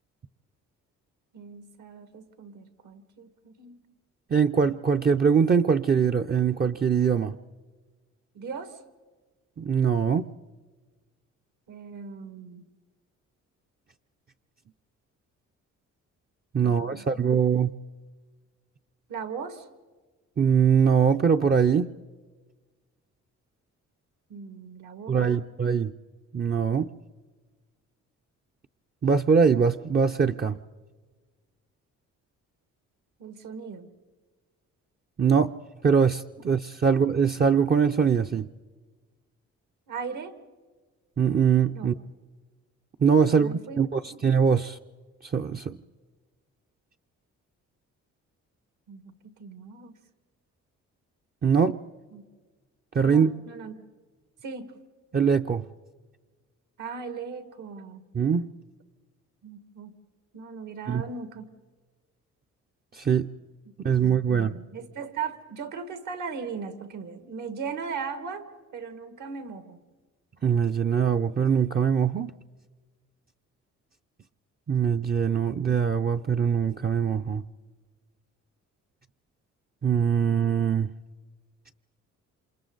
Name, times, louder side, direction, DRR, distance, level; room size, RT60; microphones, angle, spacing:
voice 1, 1.3-3.8 8.3-8.8 11.7-12.7 16.6-17.4 19.1-19.7 24.3-25.5 33.2-33.9 39.9-40.4 41.7-41.9 43.3-44.2 48.9-49.9 52.1-52.2 53.0-53.7 54.4-54.8 56.8-58.0 59.4-59.9 60.3-61.5 64.0-69.8, right 5 dB, 75° right, 9 dB, 2.0 m, -38 dB
voice 2, 4.3-7.4 9.6-10.3 16.5-17.7 20.4-21.9 25.1-25.9 26.3-26.9 29.0-30.6 35.2-35.5 35.8-38.5 41.2-41.9 43.0-44.8 45.2-45.8 51.4-51.8 52.9-53.3 55.1-55.6 58.1-58.5 60.9-61.1 62.9-63.3 63.8-64.5 70.4-72.3 74.7-77.4 79.8-80.9, right 6 dB, 30° right, 4 dB, 0.6 m, -22 dB
27.5 x 27.5 x 4.0 m, 1.4 s
cardioid pair, 90°, 30 cm